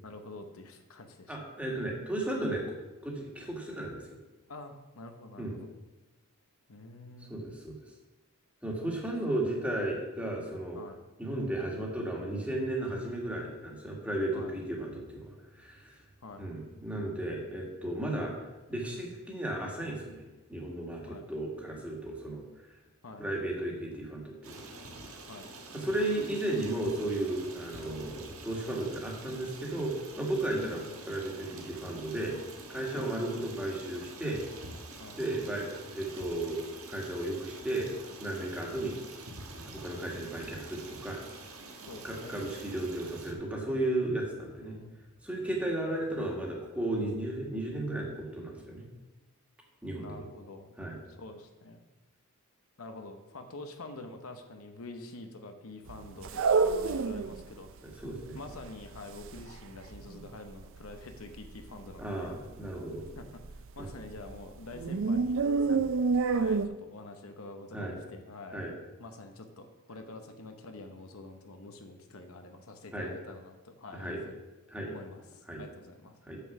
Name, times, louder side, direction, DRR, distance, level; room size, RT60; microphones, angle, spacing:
voice 1, 0.0-1.4 4.5-5.7 6.7-7.4 8.9-9.1 10.7-11.0 14.3-14.6 16.2-16.4 21.0-21.3 23.0-23.3 25.3-25.5 30.5-31.0 32.9-33.1 35.0-35.2 41.9-42.4 44.6-45.0 49.9-50.7 51.1-51.8 52.8-58.0 58.3-62.3 63.2-65.4 65.7-66.0 66.3-68.6 69.0-74.4 74.9-76.1, left 2 dB, 70° left, 6 dB, 0.9 m, -47 dB
voice 2, 1.3-2.8 3.0-4.2 5.4-5.5 7.3-7.7 8.6-10.8 11.2-16.0 16.4-20.2 20.5-22.4 23.2-24.7 25.7-32.3 32.7-34.4 35.1-36.6 36.9-37.9 38.2-39.0 39.6-41.2 42.0-44.7 45.2-48.9 49.8-50.2 50.8-51.0 57.8-58.4 62.0-63.0 63.8-63.9 65.7-65.9 67.7-68.0 68.5-68.7 72.9-73.1 73.9-74.2 74.7-74.9 75.5-75.6 76.2-76.4, right 1 dB, 5° right, -2 dB, 1.8 m, -34 dB
Stream, 24.4-43.3, right 2 dB, 80° right, 1.4 m, -47 dB
sound 1, 55.9-57.4 57.8-57.9 58.1-60.3 60.6-60.8 61.2-61.7 62.0-62.1 62.5-62.6 63.0-64.4 64.6-66.7, right 4 dB, 65° right, 0.4 m, -28 dB
7.1 x 6.8 x 6.0 m, 1.1 s
head